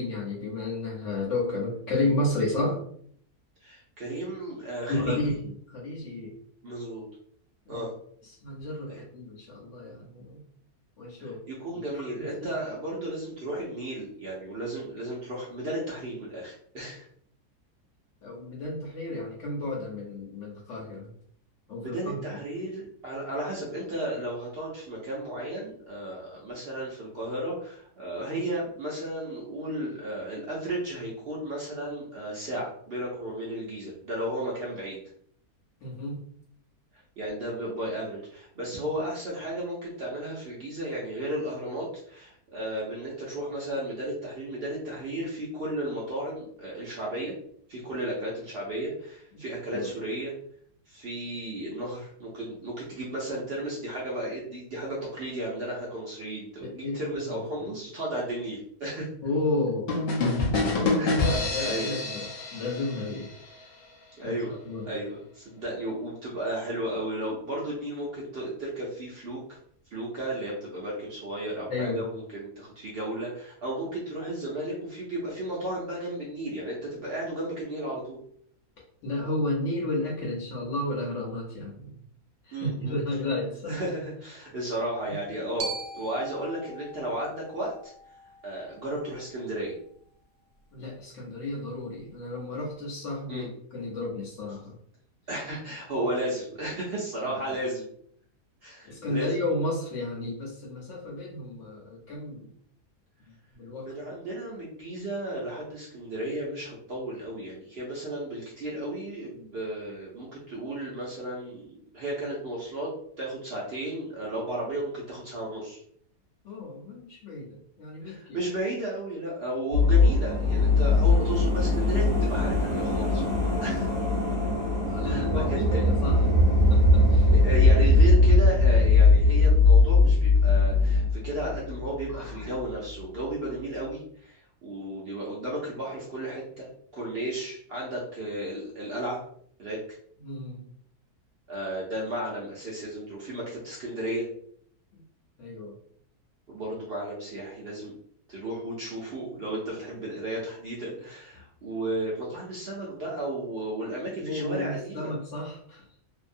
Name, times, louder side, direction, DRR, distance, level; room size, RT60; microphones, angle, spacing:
voice 1, 0.0-2.8 4.9-6.4 7.7-7.8 8.2-10.4 11.0-11.4 11.9-12.3 18.2-21.1 21.7-22.4 35.8-36.2 49.7-49.9 56.6-57.4 59.2-59.9 61.2-63.7 64.2-64.4 64.6-64.9 71.7-72.0 79.0-81.9 82.4-83.8 90.7-94.7 98.8-102.5 103.5-103.9 116.4-118.4 124.7-126.2 126.7-127.3 132.1-132.5 140.2-140.6 144.9-145.0 145.4-145.7 154.2-155.8, left 2 dB, 60° left, -3 dB, 0.9 m, -32 dB
voice 2, 3.6-5.2 6.6-7.0 7.7-7.9 8.9-9.0 11.2-17.1 21.8-35.0 37.2-47.3 47.7-50.3 50.9-59.1 61.0-61.2 61.6-61.9 64.2-64.6 64.8-69.4 69.9-78.2 82.5-83.0 83.7-87.9 88.4-89.7 93.3-93.5 95.3-97.8 98.6-99.3 103.8-112.9 113.2-115.8 118.0-123.2 123.6-123.9 125.0-125.9 127.3-136.7 136.9-139.2 139.6-139.8 141.5-144.3 146.5-147.9 148.3-155.1, right 1 dB, 60° right, -4 dB, 0.6 m, -34 dB
sound 1, 59.9-63.6, left 2 dB, 85° left, 0.5 m, -27 dB
Glockenspiel, 85.6-89.7, right 3 dB, 80° right, 1.1 m, -41 dB
sound 2, 119.7-132.1 132.4-132.5, left 2 dB, 45° right, 1.0 m, -20 dB
2.6 x 2.3 x 2.5 m, 0.64 s
omnidirectional pair, 1.7 m